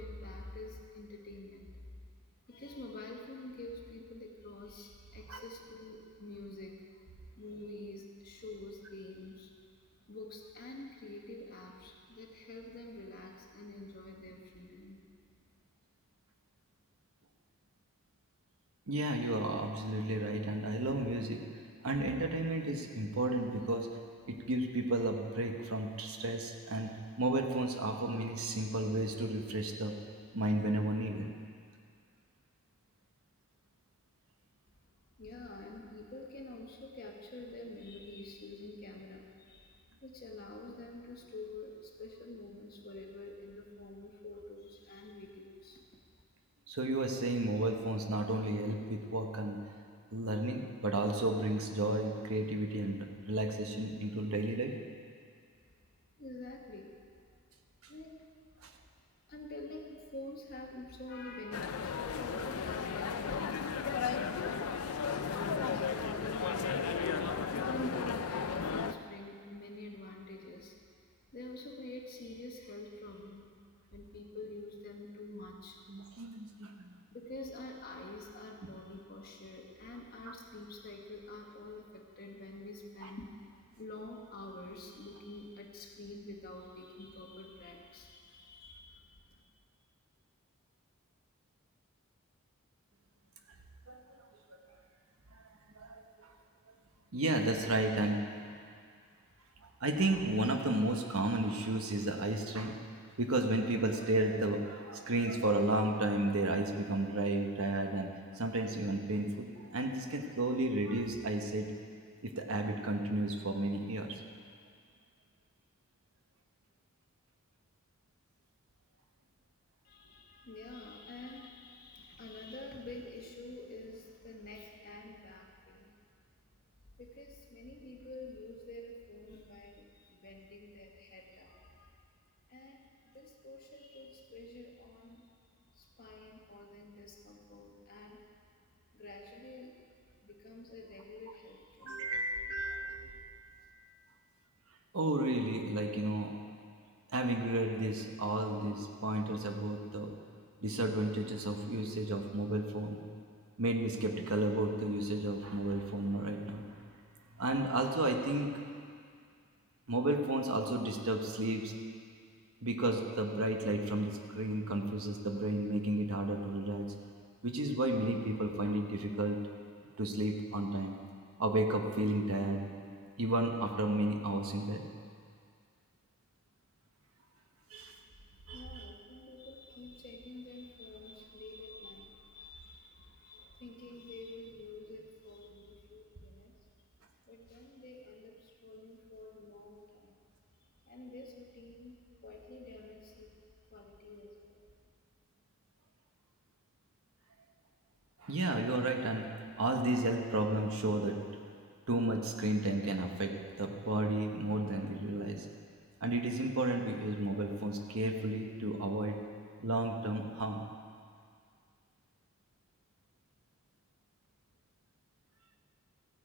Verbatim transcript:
impact is entertainment because mobile phone gives people across access to music, movies, shows, games, books, and creative apps that help them relax and enjoy their free time. Yeah, you are absolutely right, and I love music. And entertainment is important because it gives people a break from stress, and mobile phones offer many simple ways to refresh the mind whenever needed. Yeah, and people can also capture their memories using camera, which allows them to store special moments forever in the form of photos and videos. So you are saying mobile phones not only help with work and learning, but also brings joy, creativity, and relaxation into daily life. Exactly. Like, I'm telling phones have so many benefits. Even though mobile phones bring many advantages, they also create serious health problems when people use them too much because our eyes, our body posture, and our sleep cycle are all affected when we spend long hours looking at screen without taking proper breaks. Yeah, that's right. And I think one of the most common issues is the eye strain because when people stare at the screens for a long time, their eyes become dry, tired, and sometimes even painful. And this can slowly reduce eyesight if the habit continues for many years. Yeah, and another big issue is the neck and back pain because many people use their phone while bending their head down, and this posture puts pressure on spine, causing discomfort and gradually becomes a regular health problem. Oh, really? Like, you know, having read this, all these pointers about the disadvantages of usage of mobile phone made me skeptical about the usage of mobile phone right now. And also, I think mobile phones also disturb sleeps because the bright light from the screen confuses the brain, making it harder to relax, which is why many people find it difficult to sleep on time or wake up feeling tired even after many hours in bed. Yeah, some people keep checking their phones late at night, thinking they will use it for a few minutes, but then they end up scrolling for a long time. And this routine quietly damages sleep quality as well. Yeah, you're right, and all these health problems show that too much screen time can affect the body more than we realize. And it is important to use mobile phones carefully to avoid long term harm.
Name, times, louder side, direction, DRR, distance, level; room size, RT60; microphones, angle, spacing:
voice 1, 0.0-1.7 2.5-7.0 7.4-9.5 10.1-15.0 35.2-45.8 56.2-56.9 57.9-58.2 59.3-63.8 64.1-64.7 65.2-66.7 67.5-70.7 71.3-73.5 73.9-75.8 77.1-83.3 83.8-89.0 89.3-89.4 119.8-125.9 127.0-131.9 132.5-135.3 135.7-138.2 138.9-139.7 140.2-142.1 142.7-143.0 178.5-186.5 187.3-190.2 190.9-192.0 192.2-193.4 193.7-194.6, left 2 dB, 45° left, 0 dB, 1.4 m, -48 dB
voice 2, 18.9-21.4 21.8-23.9 24.3-26.9 27.2-29.9 30.3-31.3 46.7-49.6 50.1-54.7 58.6-58.7 75.9-77.0 93.9-94.0 94.5-94.6 95.8-96.3 97.1-98.2 99.6-102.8 103.2-108.1 108.3-111.7 112.2-114.2 141.8-143.1 144.9-146.3 147.1-150.1 150.6-153.0 153.6-156.6 157.4-158.6 159.9-161.7 162.6-166.9 167.4-169.4 170.0-170.9 171.4-172.7 173.2-174.8 177.7-177.9 178.5-178.9 198.2-199.2 199.6-201.2 201.9-203.3 203.6-205.5 206.0-209.2 209.6-210.6, right 1 dB, 75° right, 4 dB, 1.1 m, -33 dB
sound 1, 61.5-68.9, left 6 dB, 90° left, 0.5 m, -35 dB
15.0 x 8.8 x 5.0 m, 2.1 s
head